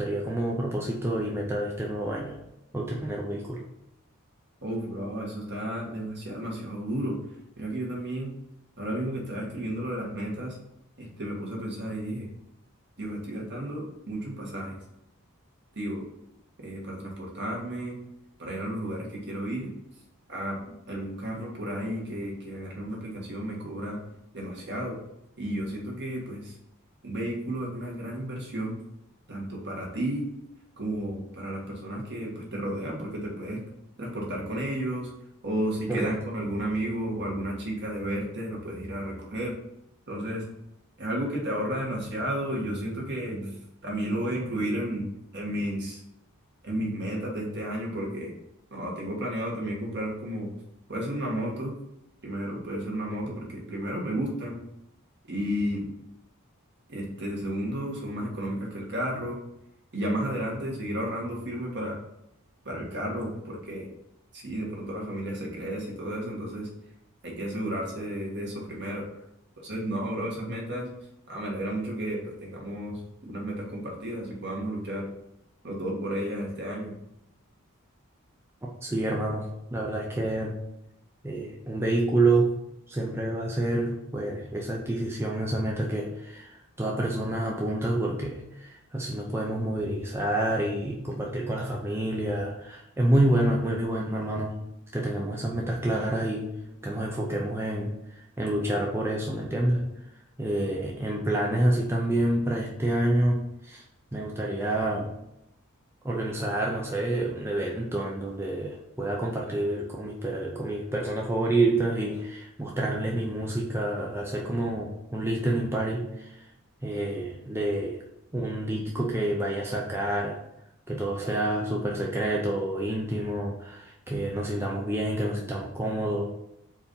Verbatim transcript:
Sería como propósito y meta de este nuevo año, obtener un vehículo. Uf, bro, eso está demasiado, demasiado duro. Mira que yo también, ahora mismo que estaba escribiendo lo de las metas, este, me puse a pensar y dije, yo estoy gastando muchos pasajes. Digo, eh, para transportarme, para ir a los lugares que quiero ir, a algún carro por ahí que, que agarre una aplicación me cobra demasiado. Y yo siento que pues un vehículo es una gran inversión, tanto para ti como para las personas que pues, te rodean, porque te puedes transportar con ellos, o si quedas Claro. con algún amigo o alguna chica de verte, lo puedes ir a recoger. Entonces, es algo que te ahorra demasiado y yo siento que también lo voy a incluir en, en mis, en mis metas de este año porque no, tengo planeado también comprar como, puede ser una moto, primero puede ser una moto porque primero me gustan y este, segundo son más económicas que el carro y ya más adelante seguir ahorrando firme para, para el carro porque si de pronto la familia se crece y todo eso, entonces hay que asegurarse de, de eso primero. Entonces, no, bro, esas metas, ah, me alegra mucho que pues, tengamos unas metas compartidas y podamos luchar los dos por ellas este año. Sí, hermano, la verdad es que eh, un vehículo siempre va a ser pues esa adquisición, esa meta que toda persona apunta porque así nos podemos movilizar y compartir con la familia. Es muy bueno, es muy bueno, hermano, que tengamos esas metas claras y que nos enfoquemos en, en luchar por eso, ¿me entiendes? Eh, en planes así también para este año, me gustaría organizar, no sé, un evento en donde pueda compartir con mis, pe- con mis personas favoritas y mostrarles mi música, hacer como un listening party eh, de un disco que vaya a sacar, que todo sea súper secreto, íntimo, que nos sintamos bien, que nos sintamos cómodos.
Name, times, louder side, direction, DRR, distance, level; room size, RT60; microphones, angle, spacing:
voice 1, 0.0-2.4 2.7-3.6 35.9-36.1 78.8-80.5 81.2-82.6 82.9-94.6 94.9-96.5 96.8-99.9 100.4-103.8 104.1-105.1 106.0-116.4 116.8-118.0 118.3-120.4 120.9-126.2, right 1 dB, 10° right, -2 dB, 0.6 m, -28 dB
voice 2, 4.6-7.2 7.6-8.4 8.8-10.6 11.0-12.3 13.0-14.8 15.7-16.0 16.6-18.0 18.4-19.7 20.3-24.0 24.3-25.0 25.4-26.6 27.0-28.8 29.3-30.3 30.8-33.6 34.0-35.1 35.4-39.5 40.1-40.5 41.0-46.0 46.6-48.3 48.7-50.5 50.9-51.8 52.2-54.6 55.3-55.9 56.9-59.4 59.9-62.0 62.7-63.9 64.3-66.7 67.2-69.1 69.6-70.9 71.3-75.1 75.6-77.0, right 1 dB, 50° right, -2 dB, 1.7 m, -32 dB
4.7 x 4.1 x 5.3 m, 0.84 s
head